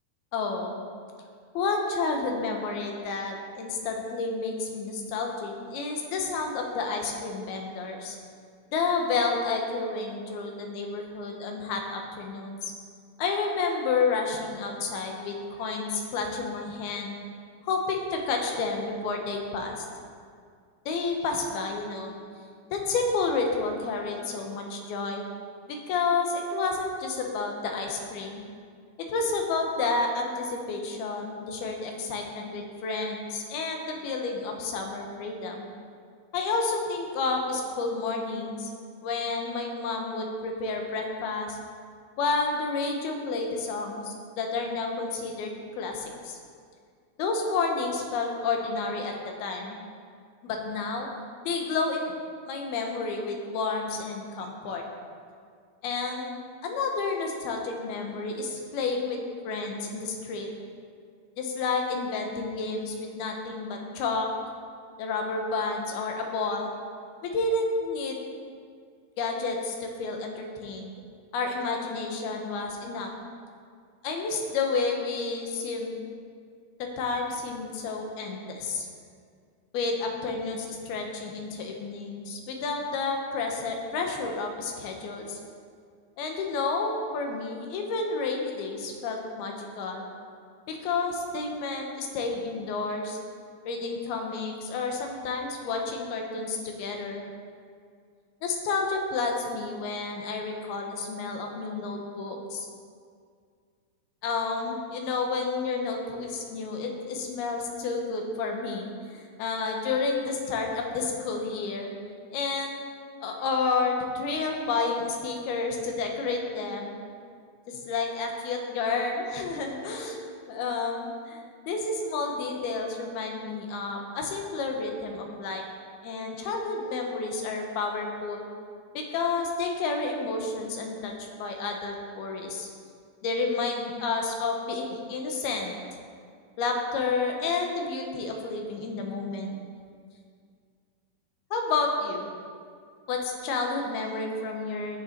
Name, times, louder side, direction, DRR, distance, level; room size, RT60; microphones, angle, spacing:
voice 1, 0.3-0.9 1.5-8.2 8.7-12.7 13.2-17.1 17.6-19.9 20.9-22.2 22.7-25.3 25.7-28.4 29.1-35.6 36.3-38.7 39.0-41.6 42.2-45.5 45.8-46.4 47.2-49.8 50.4-51.1 51.4-52.1 52.4-54.8 55.8-60.5 61.4-64.3 65.0-66.7 67.2-68.2 69.2-70.9 71.3-73.1 74.0-75.9 76.8-78.9 79.7-85.4 86.2-90.1 90.7-93.2 93.7-97.2 98.4-102.7 104.2-111.9 112.3-112.8 113.2-116.9 117.7-121.4 121.7-125.6 126.0-128.5 128.9-132.7 133.2-135.7 136.6-139.6 141.5-142.3 143.1-145.0, left 4 dB, 85° left, 2 dB, 3.2 m, -30 dB
17.0 x 6.9 x 4.6 m, 2.1 s
omnidirectional pair, 4.3 m